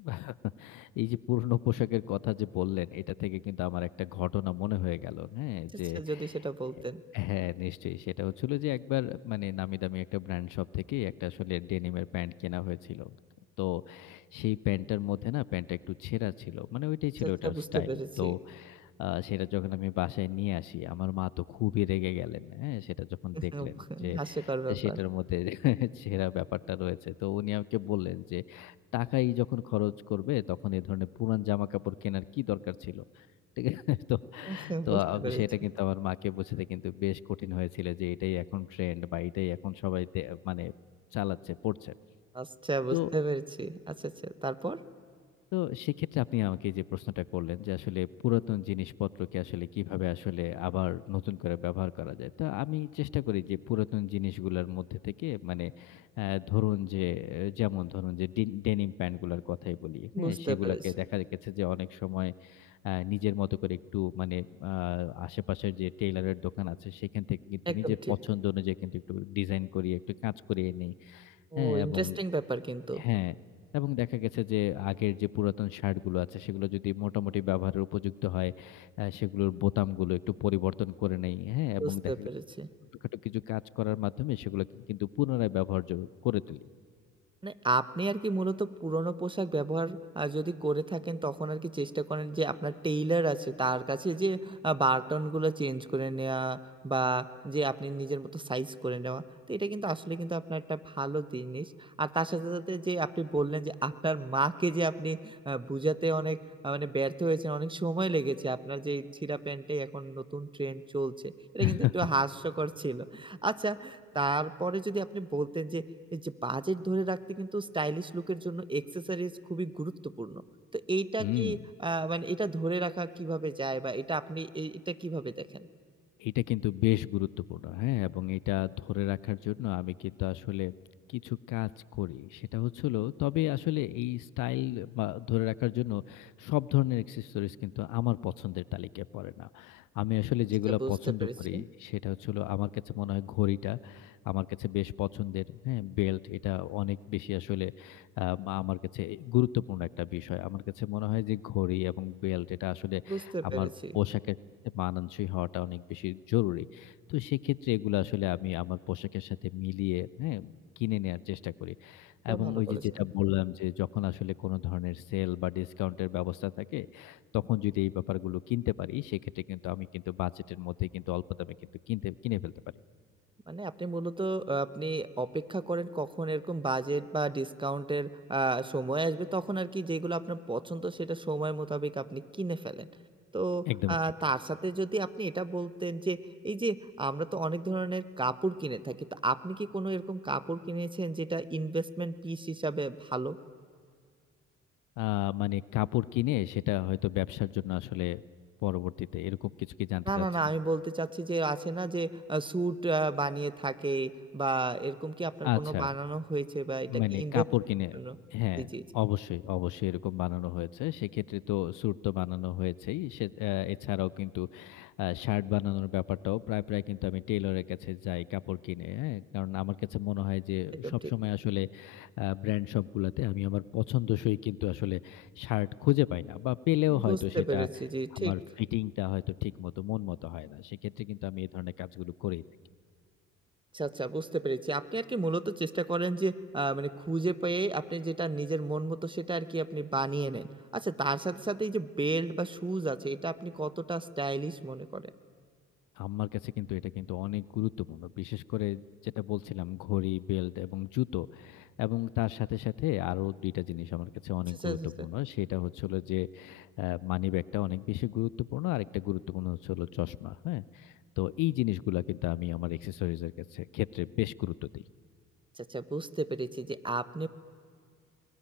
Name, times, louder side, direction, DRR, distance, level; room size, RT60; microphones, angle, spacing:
voice 1, 0.0-6.3 7.1-13.1 13.6-17.9 18.2-33.3 33.6-40.7 41.1-41.9 42.9-43.1 45.5-72.2 73.0-73.3 73.7-82.3 83.1-86.6 111.6-111.9 121.2-121.6 126.2-130.7 131.1-153.7 153.9-154.4 154.7-171.5 171.9-172.5 183.7-184.0 195.0-198.2 198.6-200.3 205.4-205.9 206.9-208.0 208.3-227.7 228.1-232.4 246.0-264.8, left 17 dB, 60° left, 23 dB, 0.6 m, -32 dB
voice 2, 5.9-7.0 17.2-18.3 23.3-25.0 34.5-35.4 42.3-44.8 60.1-60.8 67.7-68.0 71.5-73.0 81.8-82.7 87.4-96.6 96.8-115.8 116.1-120.4 120.7-125.7 140.7-140.9 141.2-141.6 153.1-153.9 162.3-162.8 173.5-182.9 183.3-186.2 186.4-193.4 200.1-207.4 208.0-208.2 208.6-208.8 220.8-220.9 226.9-228.3 233.7-240.5 240.7-245.0 254.6-254.9 265.6-267.3, right 2 dB, 15° right, 16 dB, 1.2 m, -32 dB
28.5 x 21.0 x 9.0 m, 2.1 s
hypercardioid pair, 50°, 36 cm